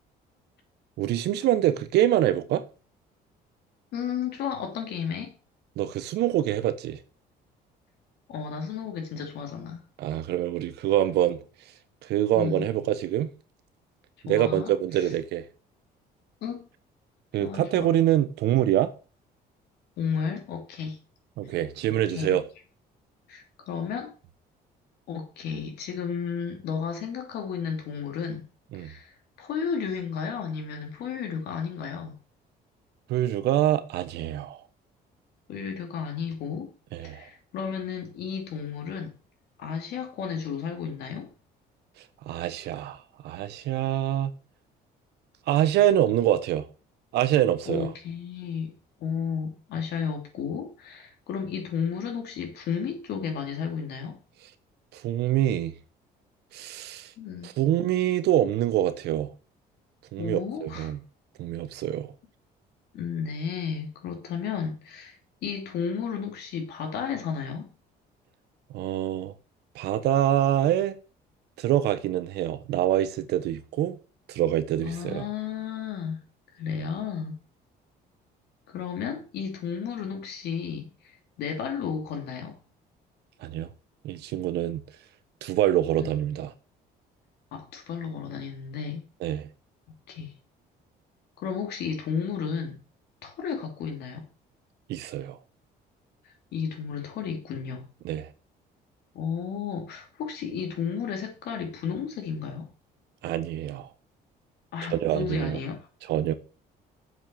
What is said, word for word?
우리 심심한데 그 게임 하나 해볼까? 음, 좋아. 어떤 게임 해? 너 그 스무고개 해봤지? 어, 나 스무고개 진짜 좋아하잖아. 아, 그러면 우리 그거 한번 그거 한번 음, 해볼까 지금? 내가 먼저 좋아. 문제를 낼게. 응? 그 좋아, 좋아. 카테고리는 동물이야? 동물? 오케이. 오케이, 질문해 주세요. 오케이. 그러면, 오케이. 지금 너가 생각하고 있는 동물은 음. 포유류인가요? 아니면 포유류가 아닌가요? 포유류가 아니에요. 포유류가 아니고, 네. 그러면은 이 동물은 아시아권에 주로 살고 있나요? 아시아, 아시아, 아시아에는 없는 것 같아요. 아시아에는 없어요. 오케이. 오, 아시아에 없고. 그럼 이 동물은 혹시 북미 쪽에 많이 살고 있나요? 북미, 음. 북미도 없는 것 같아요. 북미 오, 없어요. 음, 북미 없어요. 음, 네. 그렇다면 이 동물은 혹시 바다에 사나요? 어, 바다에 들어가기는 해요. 나와 있을 때도 있고, 들어갈 때도 있어요. 아, 그래요? 그러면 이 동물은 혹시 네 발로 걷나요? 아니요. 이 친구는 두 발로 걸어 음, 다닙니다. 아, 두 발로 걸어 다니는데, 네. 오케이. 그럼 혹시 이 동물은 털을 갖고 있나요? 있어요. 이 동물은 털이 있군요. 네. 어, 혹시 이 동물의 색깔이 분홍색인가요? 아니에요. 아, 전혀 분홍색 아니에요. 아니에요? 전혀.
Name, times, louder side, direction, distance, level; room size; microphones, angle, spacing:
voice 1, 1.0-2.6 5.8-7.0 10.0-11.4 12.0-13.3 14.2-15.4 17.3-18.9 21.4-22.4 28.7-28.9 33.1-34.6 36.9-37.2 42.3-44.3 45.5-46.7 47.1-47.9 54.9-55.7 56.5-57.1 57.4-59.3 60.1-61.0 61.4-62.1 68.7-69.3 69.7-71.0 71.6-74.0 74.3-75.3 83.4-83.7 84.0-84.8 85.4-86.5 89.2-89.5 94.9-95.4 98.0-98.3 103.2-103.9 104.9-105.6 106.1-106.3, right 12 dB, 80° right, 1.1 m, -25 dB
voice 2, 3.9-5.3 8.3-9.8 12.3-12.7 14.3-15.1 16.4-16.7 17.4-17.9 20.0-21.0 22.1-22.4 23.3-24.1 25.1-28.4 28.8-29.1 29.4-32.1 35.5-36.7 37.0-39.1 39.6-41.3 47.7-48.7 49.0-54.2 57.2-57.5 60.2-60.9 62.9-65.2 65.4-67.7 74.8-76.2 76.6-77.4 78.7-80.9 81.4-82.6 86.0-86.1 87.5-89.0 90.1-90.3 91.4-92.8 93.2-94.2 96.5-97.8 99.1-102.7 104.7-105.8, left 6 dB, 75° left, 3.0 m, -33 dB
7.4 x 6.3 x 7.0 m
cardioid pair, 110°, 17 cm